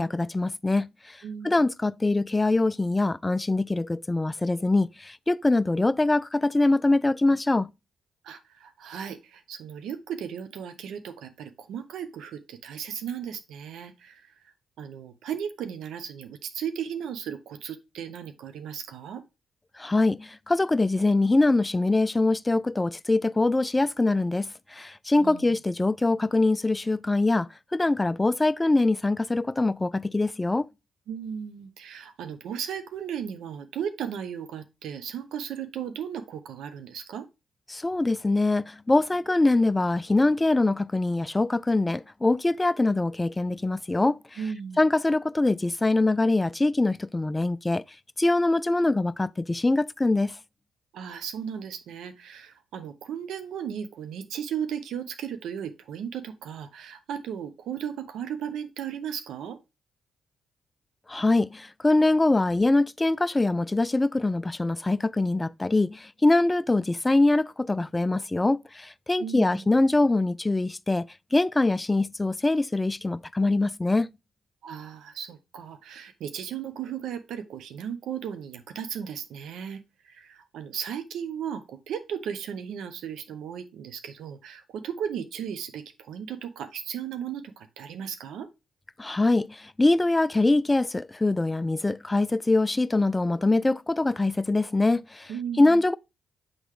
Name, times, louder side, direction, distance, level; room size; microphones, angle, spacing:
voice 1, 0.0-1.2 1.4-7.7 19.8-30.7 37.7-44.2 44.8-47.8 48.2-50.4 61.1-71.0 71.3-74.1 89.0-95.3 95.6-95.9, left 2 dB, 20° left, 0.3 m, -23 dB
voice 2, 8.2-14.4 14.8-19.2 25.2-25.5 31.1-37.3 44.4-44.8 50.9-59.6 69.2-69.7 74.6-88.5 95.3-95.8, right 8 dB, 75° right, 0.7 m, -36 dB
7.8 x 3.8 x 3.2 m
hypercardioid pair, 50°, 0 cm